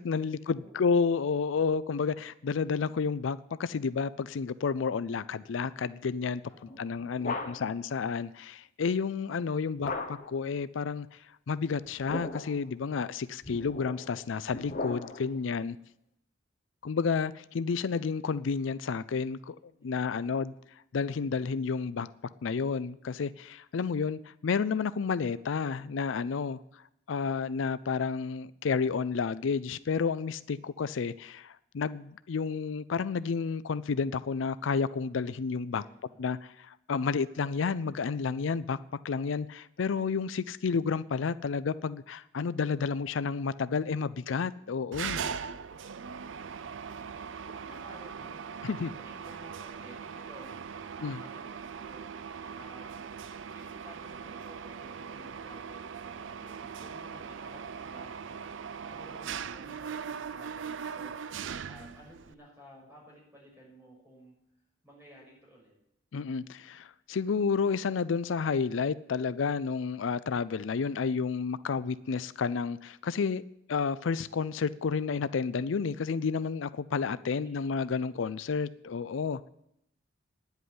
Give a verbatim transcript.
ng likod ko, oo. Kumbaga dala-dala ko yung backpack kasi 'di ba 'pag Singapore more on lakad-lakad ganyan, papunta ng ano kung saan-saan. Eh, yung ano, yung backpack ko, eh, parang mabigat siya kasi 'di ba nga six kilograms ta's nasa likod ganyan. Kumbaga hindi siya naging convenient sa'kin ko na ano, dalhin-dalhin yung backpack na yun. Kasi alam mo yun, meron naman akong maleta na ano, ah, na parang carry-on luggage. Pero ang mistake ko kasi nag yung parang naging confident ako na kaya kong dalhin yung backpack na, ah, maliit lang 'yan, magaan lang 'yan, backpack lang 'yan. Pero yung six kilogram pala talaga 'pag ano, dala-dala mo siya ng matagal, eh, mabigat, oo. Hmm. Mm. Siguro isa na dun sa highlight talaga nung, ah, travel na yun ay yung maka-witness ka ng kasi, ah, first concert ko rin na in-attendan yun, eh, kasi hindi naman ako pala attend ng mga ganong concert, oo.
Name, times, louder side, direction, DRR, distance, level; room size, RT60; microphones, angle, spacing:
voice 1, 0.0-6.4 6.8-15.8 16.8-20.5 20.9-22.1 22.4-26.8 27.1-35.8 36.2-38.8 39.0-45.2 48.6-48.9 51.0-51.2 66.1-73.4 73.7-79.5, left 5 dB, 80° left, 16 dB, 0.4 m, -31 dB
voice 2, 6.5-7.0 7.2-7.9 15.3-15.4 35.7-36.2 47.4-48.7 49.0-50.5 51.0-52.1 52.5-53.1 53.5-64.3 64.8-65.7 77.4-77.5, equal, 15° right, -4 dB, 6.4 m, -54 dB
sound 1, 6.7-7.9 9.8-10.5 11.8-12.6 13.4-15.4, left 3 dB, 45° left, 1.2 m, -38 dB
Mechanisms, 44.9-62.3, right 6 dB, 75° right, 0.5 m, -40 dB
10.0 x 8.2 x 9.5 m, 0.76 s
head